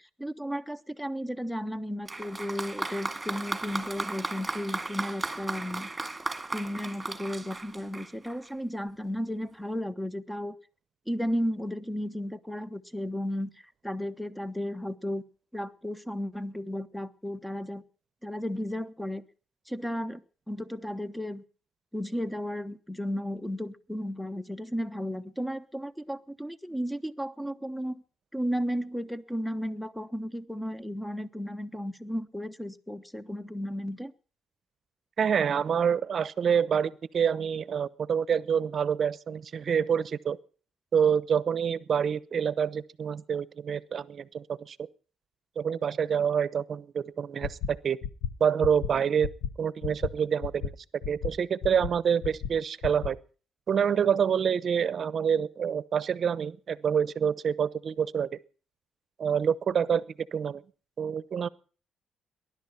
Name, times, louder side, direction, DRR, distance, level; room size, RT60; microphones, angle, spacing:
voice 1, 0.2-5.9 6.5-10.6 11.1-13.5 13.8-15.2 15.5-17.8 18.2-19.2 19.7-21.4 21.9-28.0 28.3-34.1, equal, 5° left, 13 dB, 1.1 m, -34 dB
Applause, 2.1-8.5 9.4-9.5, right 2 dB, 15° right, 2.0 m, -36 dB
voice 2, 35.2-40.4 40.9-44.8 45.6-48.0 48.4-49.3 49.6-50.7 51.1-53.2 53.7-58.4 59.2-60.6 61.0-61.5, right 7 dB, 50° right, 18 dB, 0.8 m, -27 dB
sound 1, 47.4-47.7 48.0-48.3 48.6-48.9 49.2-49.5 49.8-50.1 50.4-50.7 51.0-51.3 51.6-51.9 52.2-52.5 52.8-53.1, left 8 dB, 85° left, 1.1 m, -32 dB
19.5 x 11.5 x 5.7 m, 0.41 s
cardioid pair, 90°, 0 cm